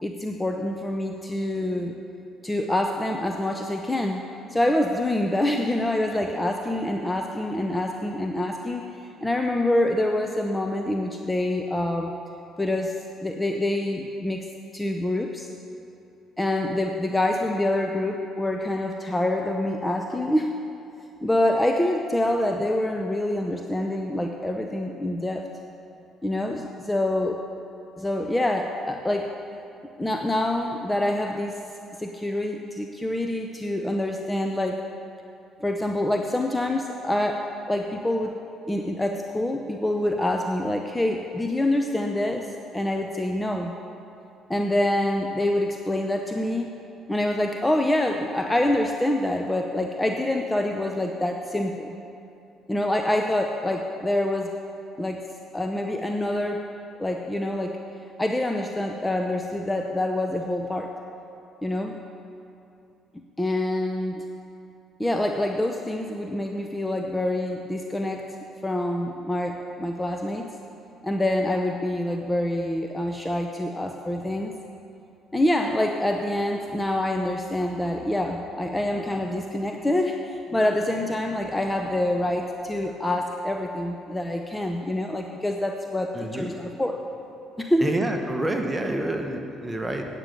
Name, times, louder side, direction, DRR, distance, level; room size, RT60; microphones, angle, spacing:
voice 1, 0.0-2.0 2.4-4.2 4.5-8.8 9.2-12.1 12.6-14.5 14.7-15.5 16.4-20.5 21.2-25.5 26.2-27.4 28.0-29.3 30.0-31.6 32.0-34.8 35.6-38.4 38.7-43.7 44.5-46.7 47.1-52.0 52.7-54.5 55.0-55.2 55.5-56.6 57.0-57.8 58.2-60.9 61.6-62.0 63.4-64.3 65.0-68.3 68.6-70.5 71.0-74.5 75.3-87.0 87.6-87.9, left 1 dB, 10° left, 3 dB, 0.7 m, -26 dB
voice 2, 86.1-86.6 87.8-90.1, right 1 dB, 15° right, 3 dB, 1.4 m, -28 dB
9.0 x 8.8 x 6.7 m, 2.7 s
supercardioid pair, 65°, 0 cm